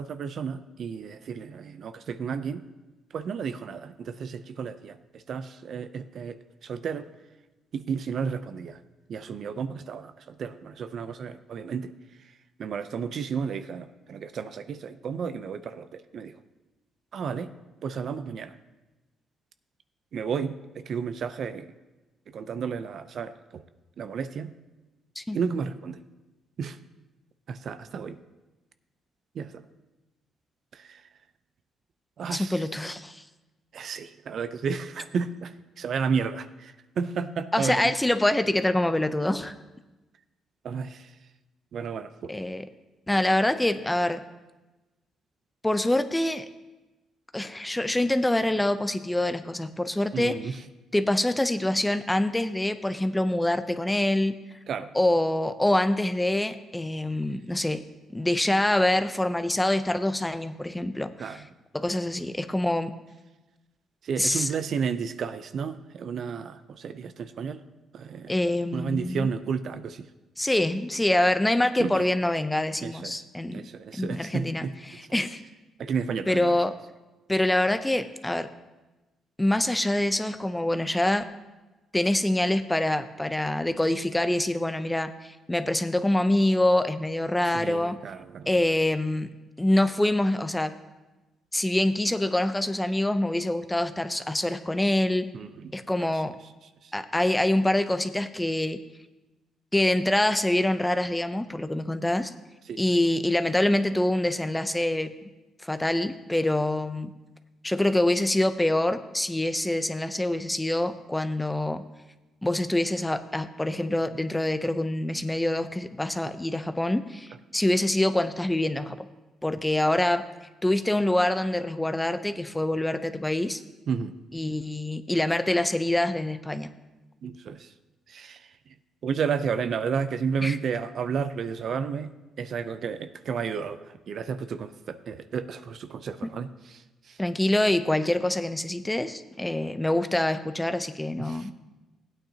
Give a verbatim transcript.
otra persona y decirle, no, que estoy con alguien, pues no le dijo nada. Entonces el chico le decía, ¿estás eh, eh, soltero? Y, y si no le respondía. Y asumió como que estaba soltero. Bueno, eso fue una cosa que, obviamente, me molestó muchísimo. Le dije, no, que no quiero estar más aquí, estoy incómodo y me voy para el hotel. Y me dijo, ah, vale, pues hablamos mañana. Me voy, escribo un mensaje contándole la, ¿sabes? la molestia sí. y nunca me responde. hasta, hasta hoy. Ya está. Es un pelotudo. Sí, la verdad que sí. Se vaya a la mierda. O sea, a él sí lo puedes etiquetar como pelotudo. Ay, bueno, bueno. Eh, no, la verdad que, a ver, por suerte, yo, yo intento ver el lado positivo de las cosas. Por suerte, mm. te pasó esta situación antes de, por ejemplo, mudarte con él. Claro. O, o antes de, eh, no sé, de ya haber formalizado y estar dos años, por ejemplo. Claro. O cosas así. Es como... Sí, es un blessing in disguise, ¿no? Una, ¿cómo se diría esto en español? Eh, eh, una bendición oculta, algo así. Sí, sí, a ver, no hay mal que por bien no venga, decimos eso, en, eso, eso, en Argentina. Aquí en España. Pero, pero la verdad que, a ver, más allá de eso es como, bueno, ya tenés señales para, para decodificar y decir, bueno, mira, me presentó como amigo, es medio raro, sí, claro, claro. Eh, no fuimos, o sea... Si bien quiso que conozca a sus amigos, me hubiese gustado estar a solas con él. Mm-hmm. Es como... Hay, hay un par de cositas que, que de entrada se vieron raras, digamos, por lo que me contabas. Sí. Y, y lamentablemente tuvo un desenlace fatal, pero yo creo que hubiese sido peor si ese desenlace hubiese sido cuando vos estuvieses, a, a, por ejemplo, dentro de creo que un mes y medio o dos que vas a ir a Japón, si hubiese sido cuando estás viviendo en Japón. Porque ahora... Tuviste un lugar donde resguardarte, que fue volverte a tu país uh-huh. y, y lamerte las heridas desde España. Eso es. Muchas gracias, Belén. La verdad es que simplemente hablarlo y desahogarme es algo que, que me ha ayudado. Y gracias por tu, eh, por tu consejo, ¿vale? Tranquilo, y cualquier cosa que necesites, eh, me gusta escuchar, así que no,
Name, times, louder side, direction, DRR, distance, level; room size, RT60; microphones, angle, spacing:
voice 1, 0.0-2.6 3.1-7.1 7.7-8.8 9.1-11.9 12.6-16.4 17.1-17.5 17.8-18.6 20.1-21.7 22.3-23.6 24.0-24.5 25.3-26.0 26.6-26.8 27.5-28.2 29.3-29.7 30.7-31.0 32.2-32.6 33.7-37.9 40.6-41.1 41.7-42.3 50.1-50.6 54.7-55.0 61.2-61.5 64.0-67.6 67.9-68.4 68.7-70.1 71.8-72.0 72.8-73.2 73.5-74.7 75.8-76.6 87.5-88.5 95.3-95.7 96.0-96.2 96.8-96.9 102.7-102.8 123.9-124.1 127.2-127.7 128.1-128.5 129.0-137.2 141.2-141.5, right 6 dB, 60° right, 12 dB, 0.6 m, -32 dB
voice 2, 32.3-33.2 37.5-39.5 42.3-42.7 43.1-44.2 45.6-46.5 47.3-50.4 50.9-54.3 54.9-57.8 58.1-61.4 61.7-62.9 64.2-64.5 68.3-69.3 70.4-73.7 74.0-74.7 75.1-75.4 76.3-76.8 77.3-78.5 79.4-81.3 81.9-88.0 88.5-89.3 89.6-90.7 91.5-95.3 95.7-96.3 96.9-98.8 99.7-102.3 102.8-105.1 105.6-107.1 107.6-111.8 112.4-119.1 119.4-120.3 120.6-123.6 124.3-126.7 130.4-130.6 137.2-141.5, left 1 dB, 10° left, 10 dB, 0.6 m, -25 dB
16.0 x 9.0 x 2.9 m, 1.1 s
cardioid pair, 90°, 0 cm